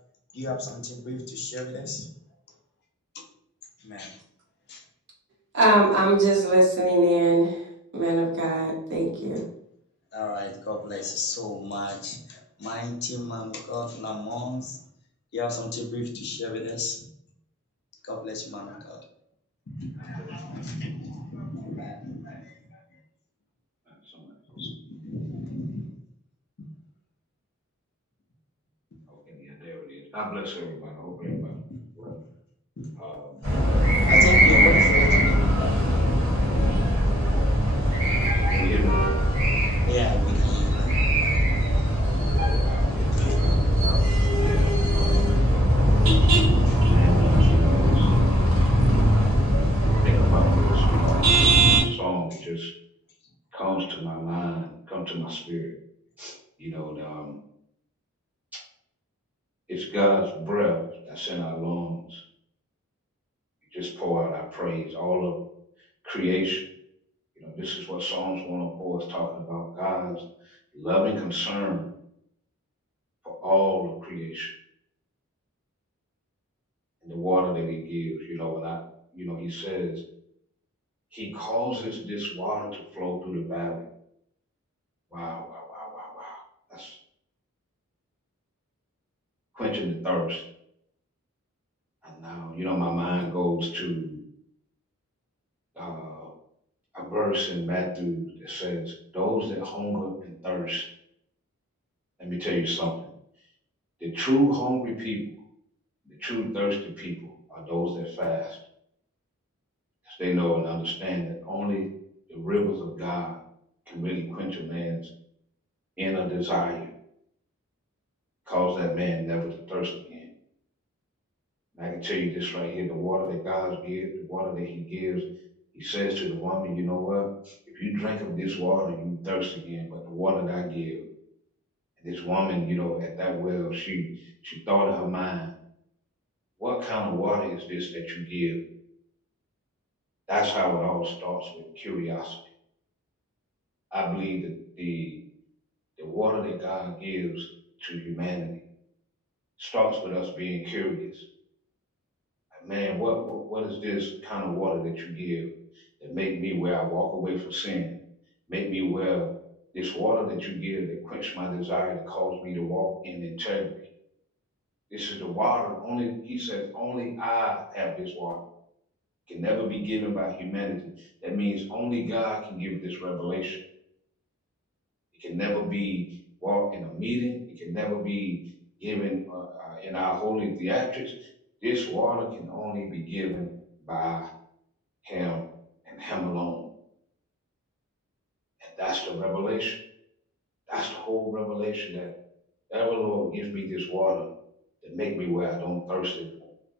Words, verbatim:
Do you have something brief to share with us? Ma'am. Um, I'm just listening in, man of God. Thank you. All right. God bless you so much. Mighty man of God, Lamont. Do you have something brief to share with us? God bless you, man of God. Okay, yeah, there it is. God bless everybody. I hope everybody well. Um, I think you're listening. Can you hear me? Yeah, we can hear you. Song just comes to my mind, come to my spirit. You know, um, it's God's breath that's in our lungs. We just pour out our praise, all of creation. You know, this is what Psalms one oh four is talking about, God's loving concern for all of creation and the water that he gives. You know, when I, you know, he says, he causes this water to flow through the valley. Wow, wow, wow, wow, wow. That's quenching the thirst. And now, you know, my mind goes to uh, a verse in Matthew that says, those that hunger and thirst. Let me tell you something. The true hungry people, the true thirsty people are those that fast. Because they know and understand that only the rivers of God can really quench a man's inner desire, cause that man never to thirst again. And I can tell you this right here, the water that God gives, the water that he gives, he says to the woman, you know what? If you drink of this water, you thirst again, but the water that I give. And this woman, you know, at that well, she she thought in her mind, what kind of water is this that you give? That's how it all starts, with curiosity. I believe that the the water that God gives to humanity starts with us being curious. Like, man, what, what what is this kind of water that you give that make me where I walk away from sin? Make me where this water that you give that quench my desire, that cause me to walk in integrity. This is the water, only, he says, only I have this water. It can never be given by humanity. That means only God can give this revelation. It can never be walked in a meeting. It can never be given uh, uh, in our holy theatrics. This water can only be given by him and him alone. And that's the revelation. That's the whole revelation, that ever Lord gives me this water that make me where I don't thirst anymore.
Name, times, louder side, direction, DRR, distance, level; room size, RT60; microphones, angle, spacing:
voice 1, 0.3-2.1 3.1-3.2 3.8-4.2 4.7-4.8 10.1-14.8 15.3-17.0 18.0-19.0 19.7-23.0 24.6-25.9 31.2-31.8 32.1-32.2 32.8-32.9 33.5-33.6 34.1-37.2 37.9-38.0 39.8-41.3 43.1-43.2 46.4-46.9 47.4-47.5 49.3-49.4, left 2 dB, 50° left, 1 dB, 0.5 m, -33 dB
voice 2, 5.5-7.6 7.9-9.4, right 1 dB, 55° right, -2 dB, 0.7 m, -21 dB
voice 3, 29.3-31.5 32.0-32.1 33.0-33.4 38.3-38.9 42.4-45.3 46.8-48.5 49.8-52.7 53.5-55.7 56.2-56.3 56.6-57.3 59.7-62.2 63.7-65.3 66.0-66.6 67.4-70.2 70.7-71.9 73.2-74.5 77.0-78.8 79.1-80.0 81.1-83.8 85.1-86.4 86.7-87.0 89.5-90.4 92.0-94.2 95.8-96.3 96.9-100.9 102.2-103.1 104.0-105.2 106.1-108.6 110.1-111.9 112.3-113.4 113.9-115.0 116.0-116.9 118.5-120.3 121.7-125.2 125.7-131.0 132.0-134.0 134.4-135.5 136.6-138.6 140.3-142.4 143.9-144.5 144.8-145.2 146.0-147.5 147.8-148.5 149.6-151.2 152.5-155.5 156.0-157.9 158.5-159.3 159.7-163.7 164.9-168.4 169.3-173.6 175.2-176.0 176.4-178.4 178.8-181.1 181.6-183.5 183.8-184.3 185.0-185.4 185.8-186.7 188.8-189.8 190.7-192.1 192.7-194.3 194.8-196.4, left 1 dB, 5° right, -7 dB, 0.9 m, -29 dB
sound 1, 33.4-51.8, equal, 85° right, 1.2 m, -20 dB
2.5 x 2.0 x 2.6 m, 0.69 s
head